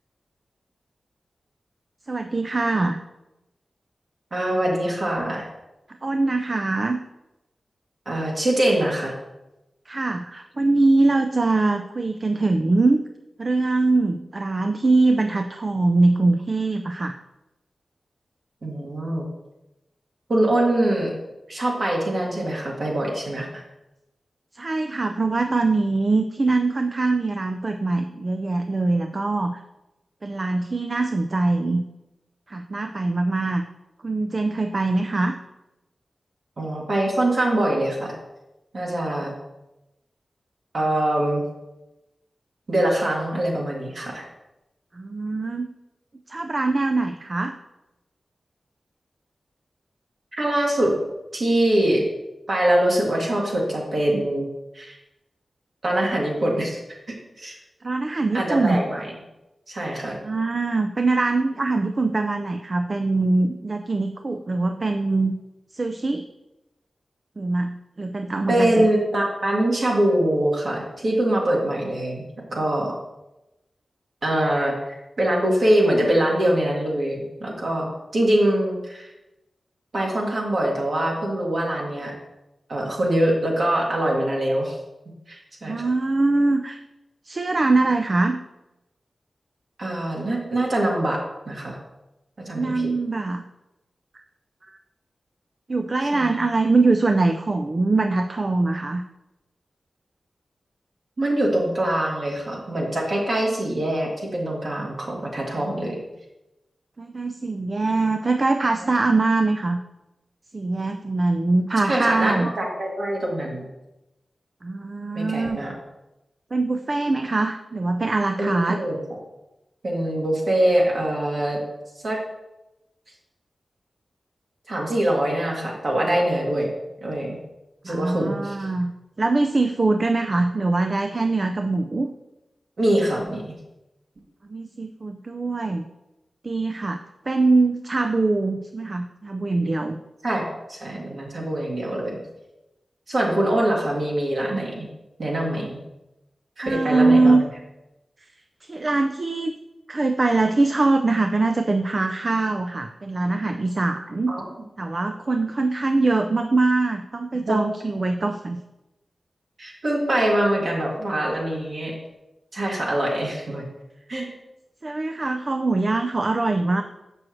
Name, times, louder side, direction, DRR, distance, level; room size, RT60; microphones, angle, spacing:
voice 1, 2.1-3.0 6.0-7.0 9.9-13.0 13.4-17.2 24.5-29.6 30.2-31.8 32.5-33.6 34.0-35.4 44.9-45.7 46.3-47.6 57.8-58.8 60.2-65.3 65.7-66.3 67.4-68.8 85.6-86.8 87.2-88.4 92.5-93.4 95.7-99.0 107.0-109.8 110.5-112.5 114.6-115.6 116.5-118.8 127.9-128.9 129.2-132.1 134.5-135.8 136.4-140.0 146.6-147.4 148.6-149.5 149.9-154.4 154.8-158.6 164.8-166.8, right 3 dB, 50° right, 6 dB, 0.4 m, -22 dB
voice 2, 4.3-5.4 8.1-9.1 18.6-19.3 20.3-21.1 21.5-23.6 36.6-38.2 38.7-39.3 40.7-41.4 42.7-44.2 50.3-51.0 51.3-52.0 52.5-54.5 54.7-55.0 55.8-56.8 57.4-57.5 58.3-59.1 59.7-60.2 68.5-72.2 72.5-72.9 74.2-79.1 79.9-82.1 82.7-84.8 85.3-85.8 89.8-91.8 92.5-92.7 96.1-96.4 101.2-106.0 111.9-113.6 115.1-115.7 118.4-119.0 119.8-121.6 122.0-122.2 124.7-126.7 127.0-127.4 127.8-128.6 132.8-133.4 140.2-142.2 143.1-144.9 145.2-145.8 146.6-147.4 154.3-154.5 157.5-157.6 159.6-161.9 162.5-163.6 164.1-164.3, right 1 dB, 65° right, -2 dB, 1.8 m, -23 dB
6.3 x 6.1 x 3.0 m, 0.97 s
cardioid pair, 45°, 0 cm